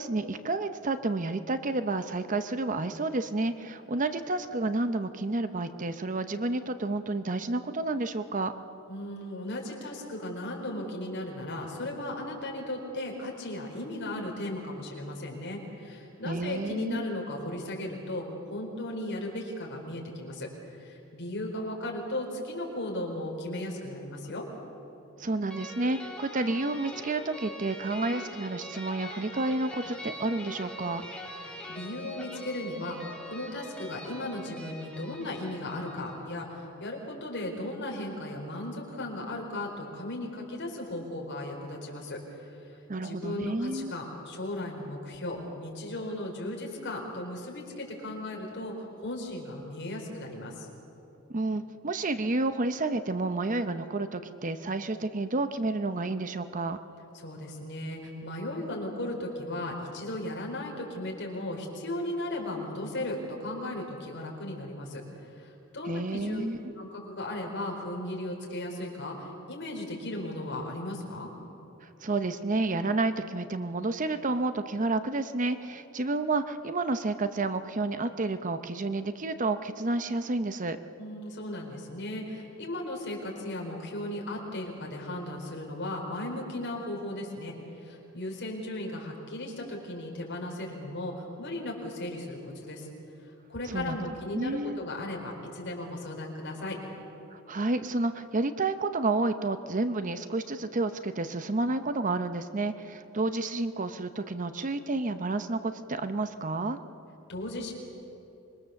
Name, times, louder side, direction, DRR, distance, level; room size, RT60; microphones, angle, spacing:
voice 1, 0.0-8.5 16.2-17.0 25.2-31.0 42.9-43.9 51.3-56.8 65.9-66.6 71.8-80.8 93.7-94.0 94.3-94.8 97.5-106.8, right 2 dB, 35° right, 10 dB, 0.7 m, -30 dB
voice 2, 8.9-24.5 31.5-50.7 57.1-66.5 66.8-71.3 81.0-92.9 93.5-96.8 107.3-107.7, left 1 dB, 55° left, 0 dB, 4.5 m, -36 dB
sound 1, 25.5-36.2, left 1 dB, 5° left, 3.3 m, -43 dB
26.0 x 22.5 x 7.1 m, 2.9 s
head